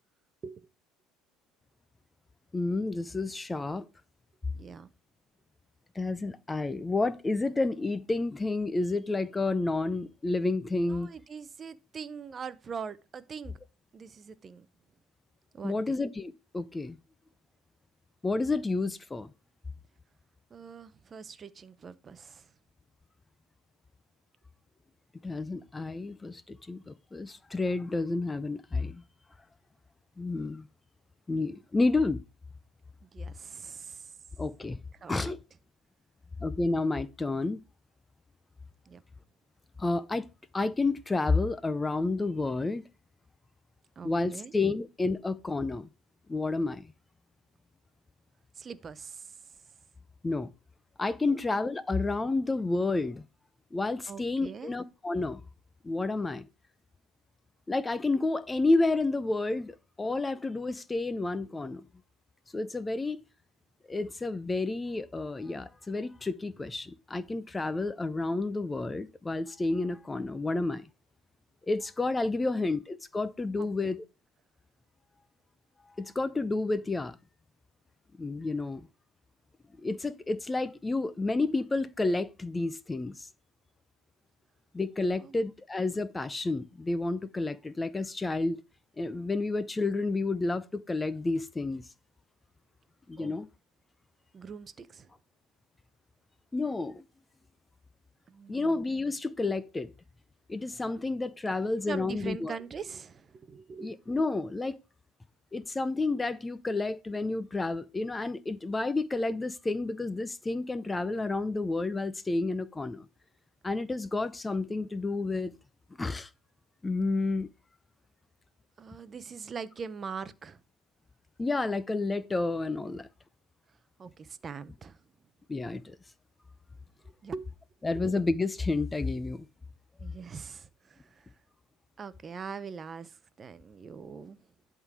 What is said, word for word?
Mm, this is sharp. Yeah. It has an eye. What is it? An eating thing? Is it like a non-living No, thing? it is a thing or prod. A thing. This is a thing. One What is thing. it? u- Okay. What is it used for? Uh, for stretching purpose. It has an eye for stitching purpose. Thread doesn't have an eye. Ne- Needle. Yes. Okay. Correct. Okay, now my turn. Yep. Uh, I I can travel around the world while Okay. staying in a corner. What am I? Slippers. No. I can travel around the world while staying in Okay. a corner. What am I? Like I can go anywhere in the world. All I have to do is stay in one corner. So it's a very, it's a very, uh, yeah, it's a very tricky question. I can travel around the world while staying in a corner. What am I? It's got. I'll give you a hint. It's got to do with. Okay. It's got to do with yeah. You know, it's a. It's like you. Many people collect these things. They collect Oh, it as a passion. They want to collect it. Like as child, eh, when we were children, we would love to collect these things. You oh. know. Broomsticks. No, you know, we used to collect it. It is something that travels From around the different world. countries. Ye- No, like it's something that you collect when you travel, you know, and it why we collect this thing because this thing can travel around the world while staying in a corner. And it has got something to do with mm, Uh, this is like a mark. yeah, like a letter and all that. Okay, stamp. Yeah, it is. Yep. That was the biggest hint I gave you. Yes. Okay, I will ask then you.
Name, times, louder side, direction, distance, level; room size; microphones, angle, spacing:
voice 1, 2.5-3.9 5.9-11.1 15.6-17.0 18.2-19.3 25.2-29.0 30.2-30.7 31.3-32.2 34.4-34.8 35.1-35.4 36.4-37.6 39.8-40.3 40.5-42.8 44.0-45.9 46.3-46.9 50.2-50.5 51.0-53.2 53.7-55.4 55.8-56.5 57.7-61.8 62.5-63.2 63.9-70.9 71.7-74.0 75.9-77.2 78.2-78.9 79.8-83.3 84.7-88.6 89.0-91.9 93.1-93.5 96.5-97.0 98.5-99.9 100.5-102.6 103.8-104.8 105.5-113.1 113.6-115.5 116.0-116.3 116.8-117.5 121.4-123.1 125.5-126.0 127.8-129.5, left 3 dB, 15° left, 0.5 m, -30 dB
voice 2, 4.5-4.9 10.9-13.6 13.9-14.7 15.5-15.9 20.5-22.5 33.0-34.1 35.0-35.3 38.9-39.0 44.0-44.5 48.6-49.3 51.3-51.4 54.1-54.7 73.6-74.0 85.2-85.4 93.2-93.4 94.3-95.1 98.3-98.9 101.9-103.9 118.8-120.6 124.0-125.0 127.0-127.5 127.9-128.0 130.0-131.3 132.0-134.4, right 5 dB, 30° right, 0.6 m, -42 dB
11.0 x 3.7 x 4.8 m
cardioid pair, 115°, 0 cm